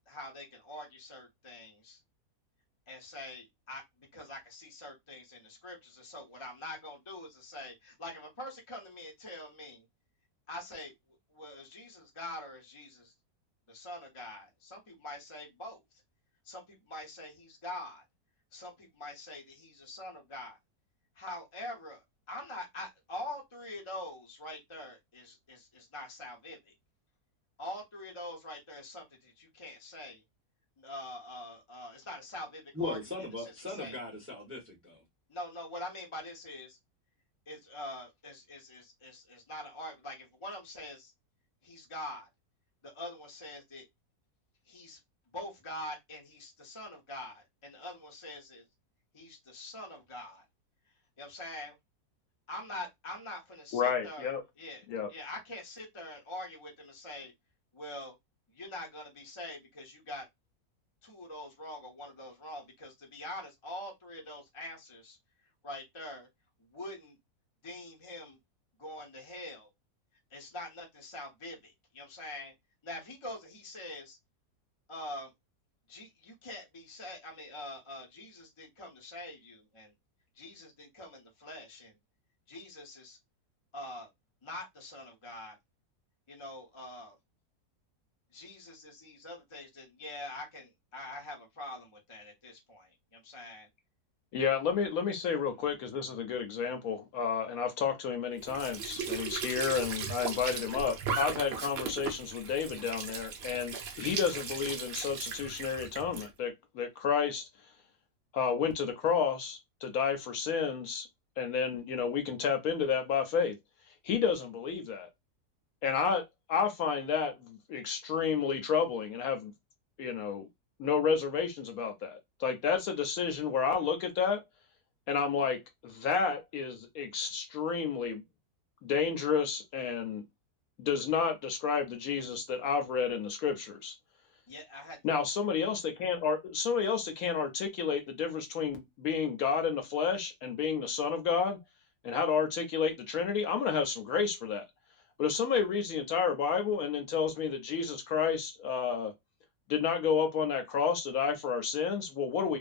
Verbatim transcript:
how they can argue certain things and say, I because I can see certain things in the scriptures. And so what I'm not going to do is to say, like if a person come to me and tell me, I say, well, is Jesus God or is Jesus the Son of God? Some people might say both. Some people might say he's God. Some people might say that he's the Son of God. However, I'm not, I, all three of those right there is, is, is not salvific. All three of those right there is something that you can't say. Uh, uh, uh, it's not a salvific. Well, Son of, a, son of God is salvific, though. No, no, what I mean by this is, is, uh, is, is, is, is, is not an argument. Like if one of them says he's God, the other one says that he's both God and he's the Son of God, and the other one says that he's the Son of God. You know what I'm saying? I'm not, I'm not finna sit right, there. Yep, yeah, yep. yeah. I can't sit there and argue with them and say, well, you're not going to be saved because you got two of those wrong or one of those wrong. Because to be honest, all three of those answers right there wouldn't deem him going to hell. It's not nothing salvific. You know what I'm saying? Now, if he goes and he says, uh, G you can't be saved. I mean, uh, uh, Jesus didn't come to save you, and Jesus didn't come in the flesh, and Jesus is uh, not the Son of God. You know, uh, Jesus is these other things that, yeah, I can, I have a problem with that at this point. You know what I'm saying? Yeah, let me let me say real quick, because this is a good example, uh, and I've talked to him many times, and he's here, and I invited him up. I've had conversations with David down there, and he doesn't believe in substitutionary atonement, that, that Christ uh, went to the cross to die for sins, and then, you know, we can tap into that by faith. He doesn't believe that. And I, I find that extremely troubling and have, you know, no reservations about that. Like, that's a decision where I look at that and I'm like, that is extremely dangerous and does not describe the Jesus that I've read in the scriptures. Yeah, I had now somebody else that can't somebody else that can't articulate the difference between being God in the flesh and being the Son of God and how to articulate the Trinity, I'm going to have some grace for that. But if somebody reads the entire Bible and then tells me that Jesus Christ uh, did not go up on that cross to die for our sins, well, what do we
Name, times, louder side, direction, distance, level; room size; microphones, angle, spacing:
voice 1, 0.1-2.0 2.9-3.8 4.1-9.8 10.5-10.9 11.3-13.1 13.7-15.8 16.4-18.0 18.5-20.6 21.2-26.7 27.6-30.2 30.8-33.0 33.4-34.0 35.3-36.8 37.5-41.1 41.6-42.3 42.8-43.9 44.7-45.0 45.3-48.6 49.1-50.4 51.2-51.8 52.5-54.3 54.6-57.3 57.7-58.2 58.5-60.2 61.0-65.2 65.6-66.3 66.7-67.2 67.6-68.4 68.8-69.7 70.3-72.5 72.8-74.2 74.9-75.3 75.9-79.9 80.4-81.9 82.5-83.2 83.7-84.1 84.4-85.6 86.3-87.2 88.3-93.7 134.5-135.0, left 1 dB, 45° left, 0.4 m, -44 dB
voice 2, 32.7-35.0, left 2 dB, 15° right, 0.5 m, -38 dB
voice 3, 53.7-54.4 54.9-55.1 94.3-107.5 108.3-111.1 111.4-113.6 114.0-115.1 115.8-116.2 116.5-119.5 120.0-120.5 120.8-124.4 125.1-128.2 128.8-130.2 130.8-133.9 135.0-141.6 142.0-144.6 145.2-149.1 149.7-152.6, left 6 dB, 70° left, 0.9 m, -31 dB
Squeak / Sink (filling or washing) / Trickle dribble, 98.4-106.3, right 5 dB, 75° right, 0.5 m, -37 dB
2.6 x 2.2 x 2.4 m
omnidirectional pair, 1.7 m